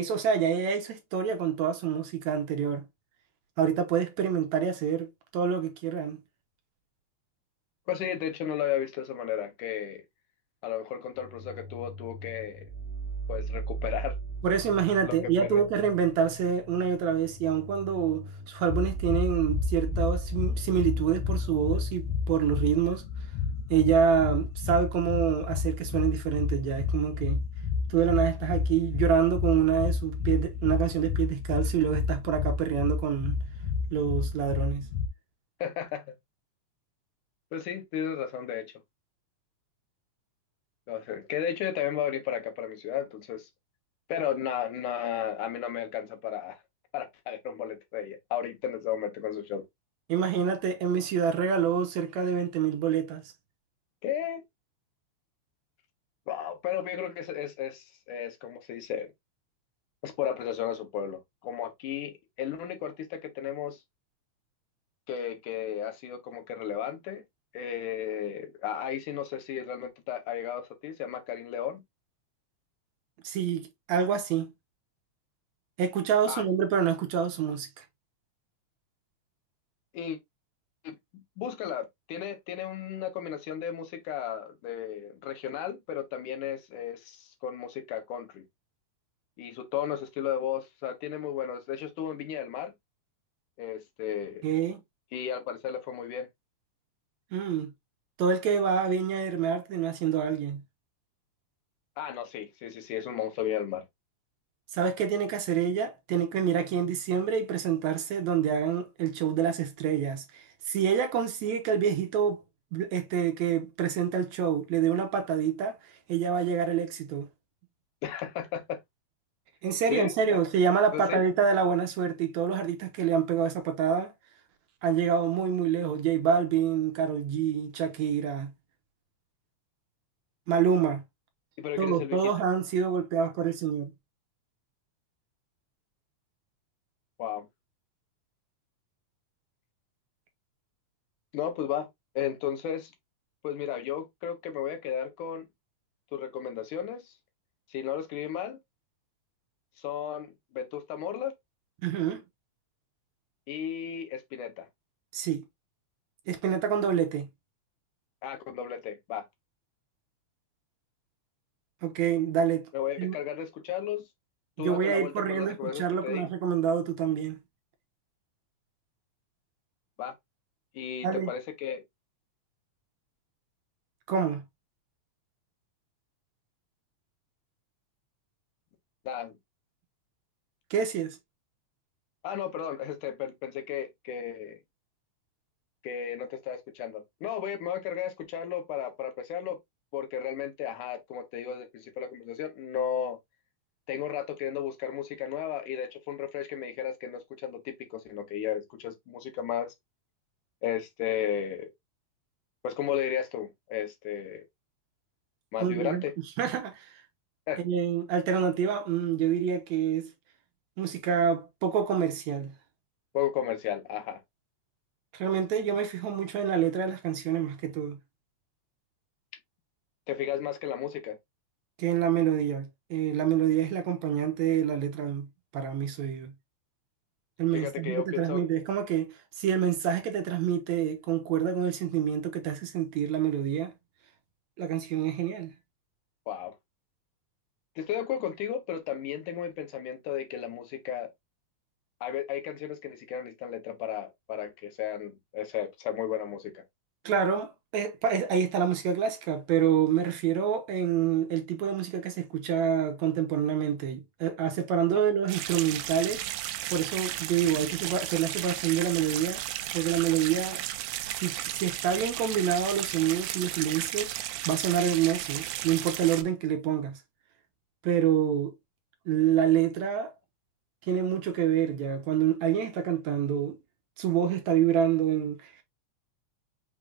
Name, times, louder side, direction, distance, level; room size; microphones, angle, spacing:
voice 1, 0.0-2.9 3.6-5.1 5.3-6.2 14.4-23.0 23.7-27.4 27.9-33.4 33.9-34.9 50.1-53.3 73.2-74.5 75.8-77.8 94.4-94.8 97.3-97.7 98.2-100.6 104.7-112.4 112.7-115.8 116.1-117.3 119.6-124.1 124.8-128.5 130.5-131.0 131.8-133.9 151.8-152.2 155.1-155.4 156.3-157.3 161.8-162.7 163.0-163.2 164.6-167.4 171.0-171.3 174.1-174.4 180.7-181.2 205.6-206.0 206.4-206.9 207.6-210.1 210.8-212.5 215.1-218.0 221.8-225.3 225.5-226.3 227.4-233.7 234.6-235.5 247.1-256.3 256.7-259.4 259.7-260.6 261.1-264.2 264.5-267.0 267.8-268.5 269.1-270.1 270.9-273.6 274.0-275.5, right 8 dB, 70° right, 2.2 m, -27 dB
voice 2, 7.9-10.0 10.6-12.6 13.3-14.2 15.0-15.6 35.6-36.0 37.5-38.7 40.9-43.5 44.1-46.6 46.9-49.6 54.0-54.4 56.3-59.1 60.0-63.8 65.1-67.2 67.5-71.8 76.3-76.4 79.9-80.2 80.8-81.0 81.4-88.4 89.4-92.7 93.6-94.4 95.1-96.3 102.0-103.8 118.0-118.8 119.9-120.4 120.9-121.2 131.6-132.2 137.2-137.5 141.3-141.9 142.2-142.9 143.4-145.4 146.1-147.0 147.7-148.6 149.8-151.3 153.5-154.7 158.2-159.2 162.7-164.0 164.6-166.3 170.0-170.1 170.7-171.8 179.1-179.4 182.2-184.6 185.8-189.6 189.9-193.2 193.9-199.7 200.6-201.7 202.6-204.4 205.5-206.1 207.5-207.6 213.1-214.2 220.1-221.2 227.5-228.4 236.3-236.6 237.8-241.1 242.0-246.6, left 10 dB, 85° left, 2.5 m, -34 dB
sound 1, 11.1-23.1, right 3 dB, 30° right, 1.8 m, -39 dB
sound 2, 18.7-35.1, left 5 dB, 70° left, 1.6 m, -31 dB
sound 3, 255.3-266.2, right 14 dB, 90° right, 2.1 m, -34 dB
6.0 x 3.5 x 2.4 m
omnidirectional pair, 3.5 m